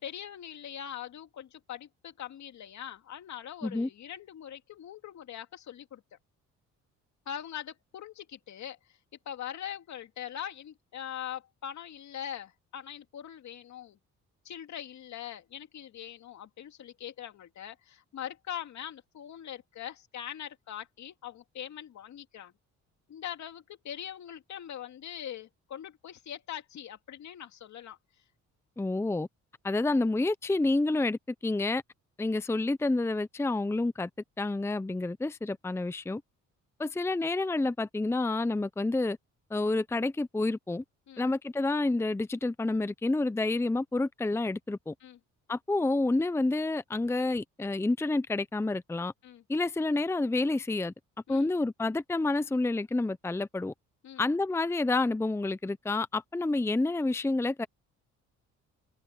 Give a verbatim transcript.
பெரியவங்க இல்லையா? அதுவும் கொஞ்சம் படிப்பு கம்மி இல்லையா? அதனால ஒரு ம்ஹ்ம். இரண்டு முறைக்கு மூன்று முறையாக சொல்லிக் குடுத்தேன். அவங்க அத புரிஞ்சுக்கிட்டு, இப்ப வர்றவங்கள்ட்டலாம் இன் அ பணம் இல்ல, ஆனா இந்த பொருள் வேணும். சில்லற இல்ல, எனக்கு இது வேணும் அப்படின்னு சொல்லி கேட்கிறவங்கள்ட்ட, மறுக்காம அந்த ஃபோன்ல இருக்க ஸ்கேனர் காட்டி அவங்க பேமெண்ட் வாங்கிக்கிறாங்க. இந்த அளவுக்கு பெரியவங்கள்ட்ட நம்ம வந்து கொண்டுட்டு போய் சேர்த்தாச்சு அப்படின்னே நான் சொல்லலாம். ஓ! அதாவது அந்த முயற்சிய நீங்களும் எடுத்திருக்கீங்க. நீங்க சொல்லி தந்தத வச்சு அவங்களும் கத்துக்கிட்டாங்க அப்படிங்கிறது சிறப்பான விஷயம். இப்ப சில நேரங்கள்ல பார்த்தீங்கன்னா, நமக்கு வந்து அ ஒரு கடைக்கு போயிருப்போம். ம், நம்ம கிட்ட தான் இந்த டிஜிட்டல் பணம் இருக்கேன்னு ஒரு தைரியமா பொருட்கள்லாம் எடுத்திருப்போம். ம், அப்போ ஒண்ணு வந்து அங்க அ இன்டர்நெட் கிடைக்காம இருக்கலாம். ம், இல்ல சில நேரம் அது வேலை செய்யாது. அப்போ ம், வந்து ஒரு பதட்டமான சூழ்நிலைக்கு நம்ம தள்ளப்படுவோம். ம். அந்த மாதிரி ஏதாவது அனுபவம் உங்களுக்கு இருக்கா? அப்ப நம்ம என்னென்ன விஷயங்கள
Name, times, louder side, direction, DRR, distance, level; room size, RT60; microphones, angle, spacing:
voice 1, 0.0-6.0 7.3-9.0 9.3-14.0 14.4-22.5 23.1-28.0 41.1-41.2 45.0-45.2 49.2-49.4 51.3-51.5 54.0-54.3, left 10 dB, 65° left, 2.5 m, -42 dB
voice 2, 28.8-29.3 29.6-31.8 32.2-34.1 34.4-36.2 36.8-39.2 39.5-40.8 41.2-44.9 45.5-49.1 49.5-50.9 51.3-53.7 54.2-57.7, left 2 dB, 10° left, 0.6 m, -29 dB
open air
cardioid pair, 90°, 30 cm